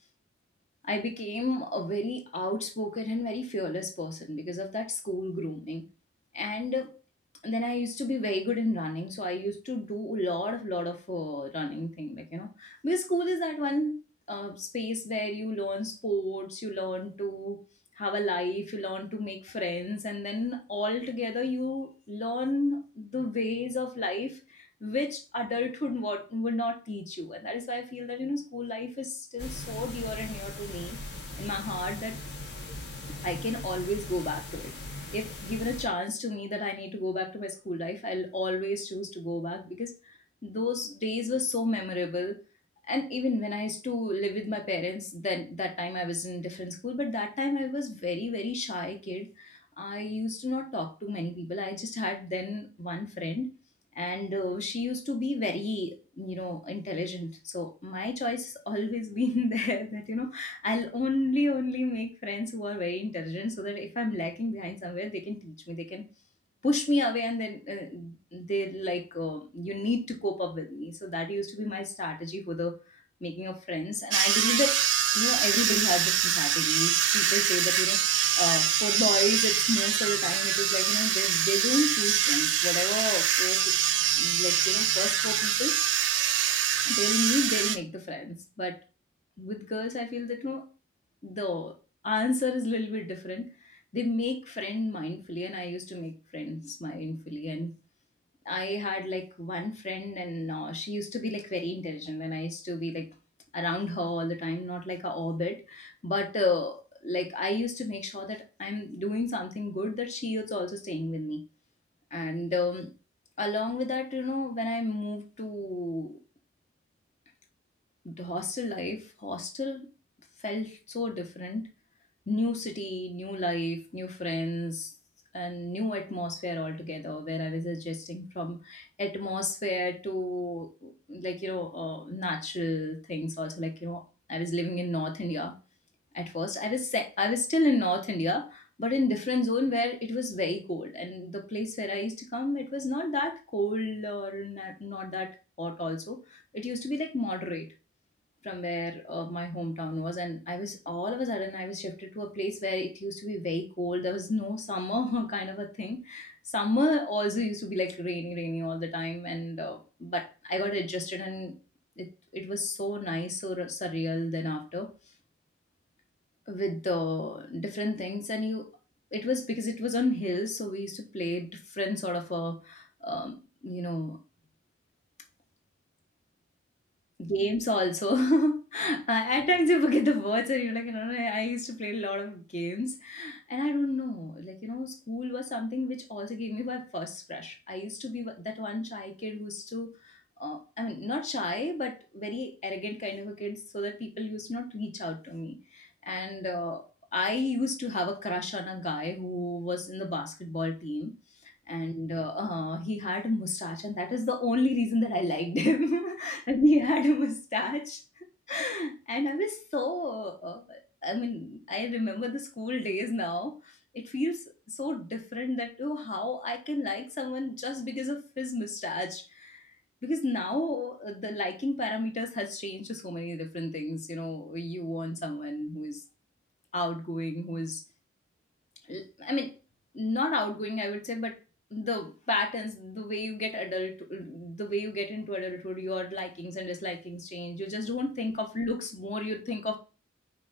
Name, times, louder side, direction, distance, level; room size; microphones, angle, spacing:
voice 1, 0.8-5.8 6.3-7.0 7.4-14.0 14.3-17.6 18.0-31.0 31.4-32.2 33.2-34.7 35.1-40.2 40.4-42.4 42.9-53.5 53.9-66.0 66.6-74.8 75.1-83.7 84.1-85.8 86.8-88.8 89.4-90.7 91.2-91.8 92.0-97.7 98.4-103.1 103.5-111.4 112.1-112.9 113.4-116.2 118.0-119.9 120.4-121.7 122.3-124.9 125.3-134.0 134.3-135.6 136.1-145.3 145.6-147.7 148.4-161.5 162.0-164.9 166.5-168.7 169.1-173.4 173.6-174.2 177.2-196.8 197.1-201.1 201.7-208.0 208.5-214.4 214.7-219.6 220.0-226.0 226.7-227.8 228.9-229.5 229.9-231.4 231.7-239.8, left 2 dB, 40° left, 1.2 m, -32 dB
sound 1, 29.4-35.8, left 2 dB, 60° left, 1.6 m, -40 dB
sound 2, 74.1-87.8, right 10 dB, 90° right, 0.7 m, -25 dB
5.9 x 4.5 x 4.3 m
head